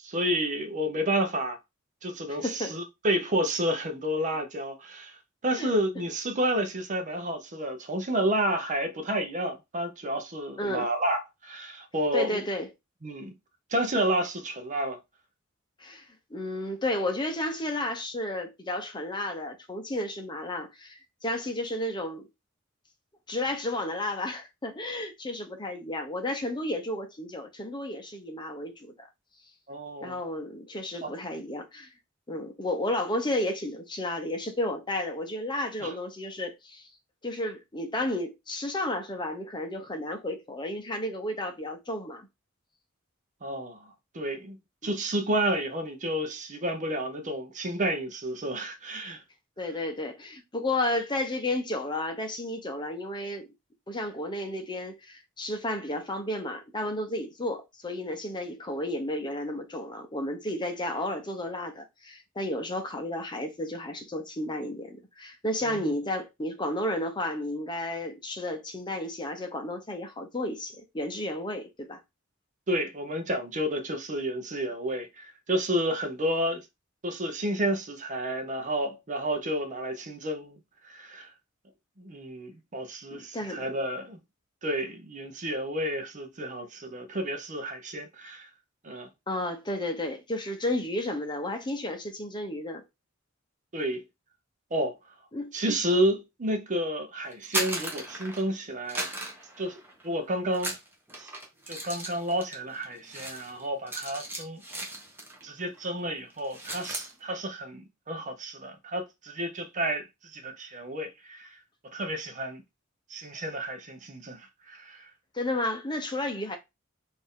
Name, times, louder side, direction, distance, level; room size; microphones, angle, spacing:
voice 1, 0.0-1.6 2.0-12.4 13.0-13.3 13.7-15.0 29.7-30.2 31.0-31.1 35.8-36.0 43.4-44.6 44.8-49.2 65.7-65.8 72.7-76.6 77.0-81.3 82.0-84.2 84.6-88.5 88.8-89.1 93.7-94.0 94.7-95.0 95.5-99.1 99.6-100.7 101.2-101.3 101.7-104.6 105.4-111.6 111.8-112.6 113.1-115.1, right 1 dB, 40° right, 0.7 m, -30 dB
voice 2, 2.4-2.8 5.5-5.7 10.6-10.9 12.1-12.7 15.8-16.0 16.3-22.3 23.3-29.1 30.0-31.9 32.3-36.9 37.2-42.3 44.8-44.9 49.6-53.5 53.9-72.0 83.1-83.7 89.3-92.8 95.3-95.4 115.3-116.6, left 1 dB, 20° left, 0.7 m, -32 dB
sound 1, 97.3-98.5 98.9-100.1 100.5-105.5 105.7-106.0 106.3-107.1, right 1 dB, 10° right, 1.0 m, -36 dB
4.1 x 2.7 x 3.6 m
head